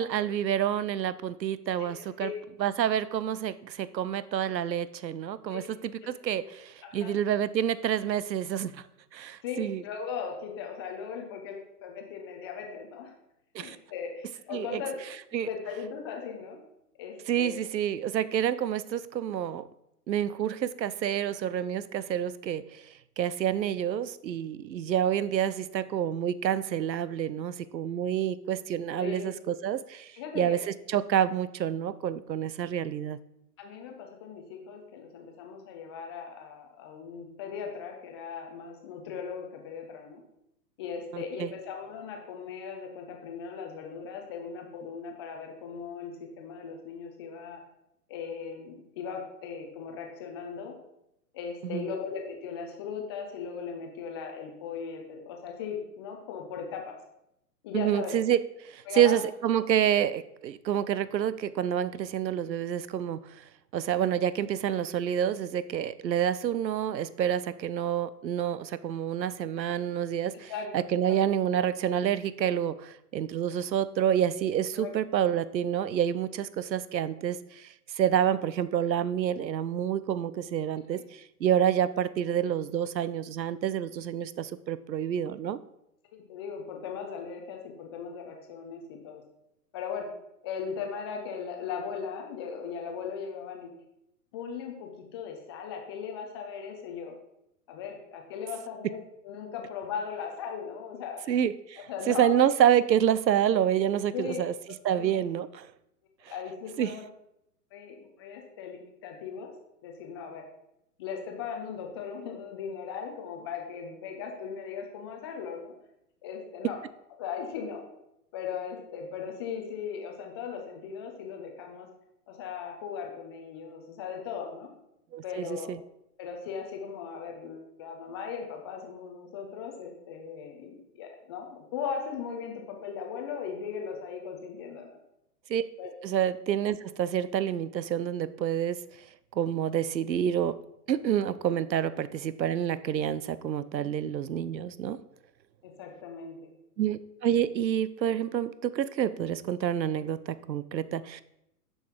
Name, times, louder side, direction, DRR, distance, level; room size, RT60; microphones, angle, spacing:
voice 1, 0.0-2.3 2.6-8.8 9.1-9.8 13.5-13.8 14.5-14.8 15.3-15.5 17.3-19.6 20.1-22.8 23.2-33.2 41.1-41.5 51.6-51.9 57.7-63.2 63.7-85.6 101.3-101.8 102.1-104.5 104.8-105.7 106.3-106.4 106.8-106.9 125.1-125.8 135.5-135.6 136.0-138.8 139.4-140.6 140.9-145.0 146.8-151.2, right 10 dB, 85° right, 16 dB, 0.6 m, -28 dB
voice 2, 1.8-2.3 5.5-5.7 6.0-6.1 6.8-7.1 9.4-13.1 13.6-15.0 15.3-16.6 17.0-17.7 29.0-29.3 30.2-30.6 33.6-40.2 40.8-47.6 48.1-50.8 51.3-57.0 57.6-58.2 58.9-59.2 70.5-70.7 71.1-71.2 74.8-74.9 80.7-80.8 86.3-89.2 89.7-90.1 90.4-93.7 94.3-97.1 97.7-99.0 99.2-101.3 101.9-102.4 104.1-104.4 104.9-105.2 106.3-107.0 107.7-109.5 109.8-110.4 111.0-115.7 116.2-116.8 117.2-117.8 118.3-121.9 122.3-124.7 125.2-125.7 126.2-135.0 135.8-135.9 145.6-146.4, left 6 dB, 15° left, 2 dB, 0.5 m, -38 dB
7.1 x 5.5 x 4.4 m, 0.82 s
hypercardioid pair, 130°, 50 cm